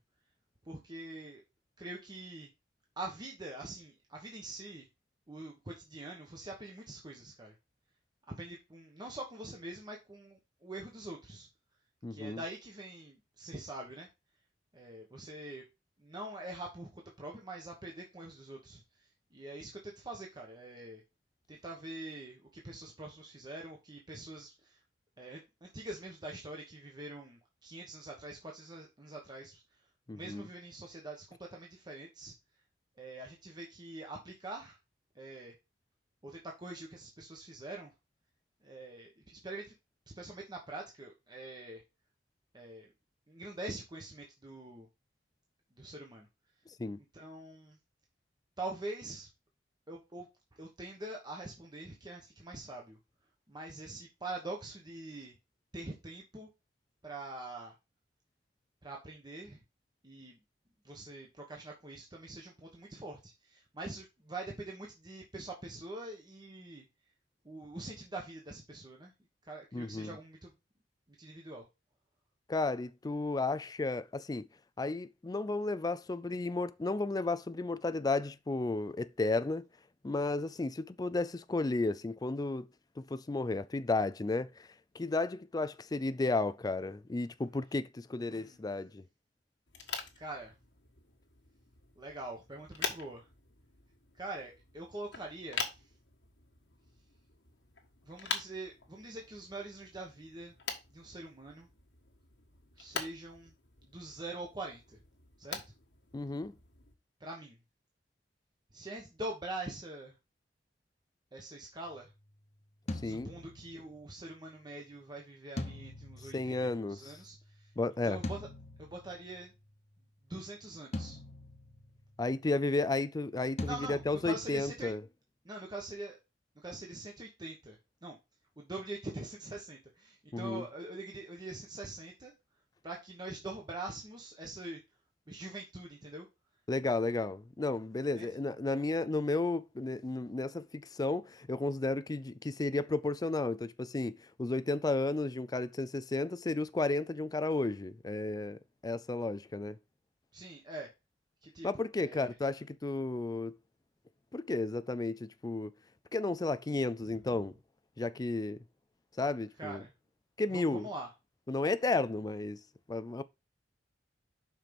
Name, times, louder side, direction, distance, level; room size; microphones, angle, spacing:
voice 1, 0.7-1.4 1.8-2.5 3.0-4.8 5.3-7.5 8.4-11.5 12.1-14.1 14.7-15.6 16.0-16.9 17.2-18.8 19.3-19.7 20.0-21.0 21.5-24.5 25.2-29.6 30.1-31.2 31.5-32.3 33.0-34.7 35.2-35.5 36.2-37.9 38.6-39.7 40.2-41.8 42.5-42.9 43.3-44.9 45.8-46.3 47.1-47.7 48.6-49.3 49.9-50.3 50.6-53.0 53.5-55.3 55.7-56.5 57.0-57.7 58.8-59.6 60.0-60.3 60.8-63.3 63.7-66.8 67.4-69.1 69.5-70.5 71.2-71.6 88.3-88.6 90.2-90.5 92.0-93.2 94.2-95.6 98.1-100.5 100.9-101.7 102.8-103.5 103.9-104.8 105.4-105.6 107.2-107.5 108.7-110.1 111.3-112.1 113.0-116.5 116.9-117.4 118.0-118.4 118.8-119.5 120.3-121.2 123.7-124.9 125.4-126.2 126.6-127.8 128.0-128.2 128.7-132.3 132.8-134.8 135.3-136.3 138.2-138.3 150.3-150.9 151.4-152.3 159.6-159.9 160.5-161.1, right 2 dB, 25° right, 1.2 m, -44 dB
voice 2, 12.0-12.4 30.1-30.5 46.8-47.0 69.7-70.2 72.5-74.5 74.8-79.7 80.0-82.7 83.0-84.7 84.9-89.0 106.1-106.5 113.0-113.3 116.2-117.1 117.8-118.2 122.2-125.0 130.3-130.7 136.7-148.6 148.8-149.8 151.6-153.6 154.3-155.7 156.1-157.5 158.0-158.6 159.2-159.9 160.4-160.9 161.5-162.6 162.9-163.2, left 2 dB, 20° left, 0.4 m, -33 dB
sound 1, 89.7-106.9, left 5 dB, 90° left, 1.5 m, -45 dB
sound 2, 112.9-114.1 115.6-117.1 118.2-119.4 120.9-122.2 123.6-124.7, left 1 dB, 40° left, 0.9 m, -42 dB
5.9 x 4.5 x 5.1 m
head